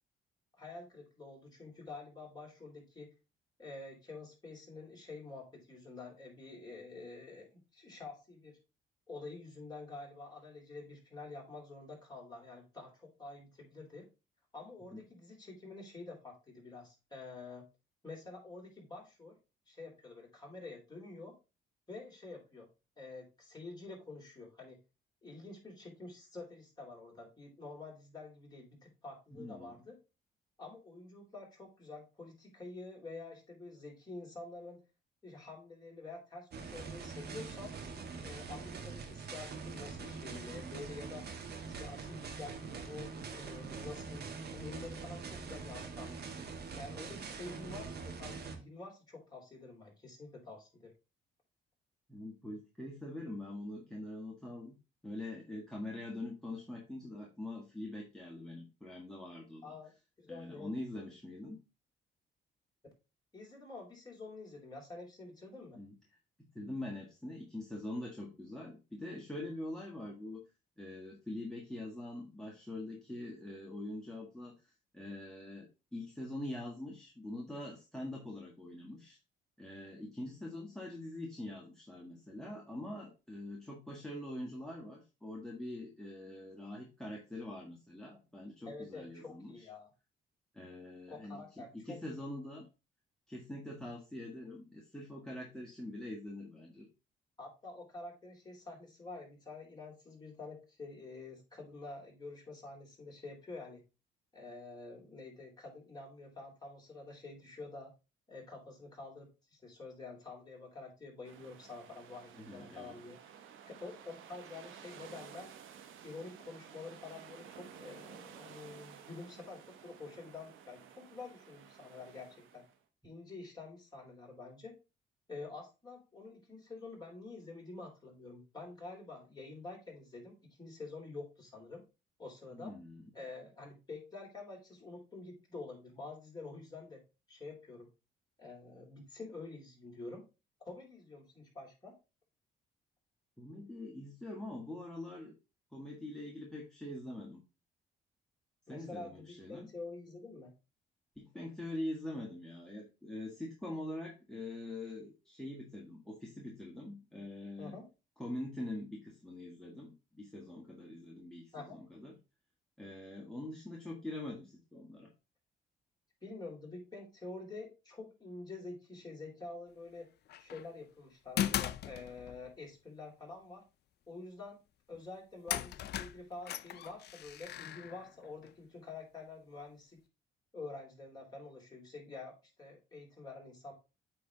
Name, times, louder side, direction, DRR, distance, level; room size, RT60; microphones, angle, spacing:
voice 1, 0.6-3.1 3.6-8.6 9.1-14.1 14.5-17.6 18.0-19.4 19.7-21.4 21.9-22.7 23.0-24.8 25.2-30.0 30.6-34.8 35.2-37.7 38.2-41.2 41.6-46.4 46.7-50.9 59.6-59.9 60.2-60.7 63.3-65.8 88.7-89.9 91.1-92.2 97.4-103.8 104.3-107.9 108.3-113.2 113.7-115.5 116.0-122.6 123.0-124.7 125.3-131.8 132.2-132.7 133.1-137.0 137.3-137.9 138.4-140.2 140.6-141.9 148.7-150.5 157.6-157.9 161.5-161.8 166.2-170.1 170.4-173.6 174.1-174.6 174.9-180.0 180.5-183.7, left 3 dB, 20° left, -1 dB, 3.5 m, -48 dB
voice 2, 29.3-29.7 52.1-54.8 55.0-59.7 60.3-61.6 65.7-65.9 66.5-70.4 70.8-79.2 79.6-89.7 90.5-92.7 93.3-96.9 112.3-112.9 132.5-133.1 143.4-145.3 145.7-147.4 148.7-149.7 151.2-157.8 158.2-162.1 162.8-165.1, left 1 dB, 5° left, -1 dB, 1.6 m, -44 dB
sound 1, 36.5-48.6, right 5 dB, 55° right, 1.5 m, -44 dB
sound 2, 111.2-122.8, right 8 dB, 85° right, 1.0 m, -54 dB
sound 3, 170.3-170.7 171.4-172.5 174.9-175.0 175.5-178.5, left 11 dB, 55° left, 0.4 m, -38 dB
8.5 x 3.5 x 3.8 m, 0.29 s
cardioid pair, 90°, 20 cm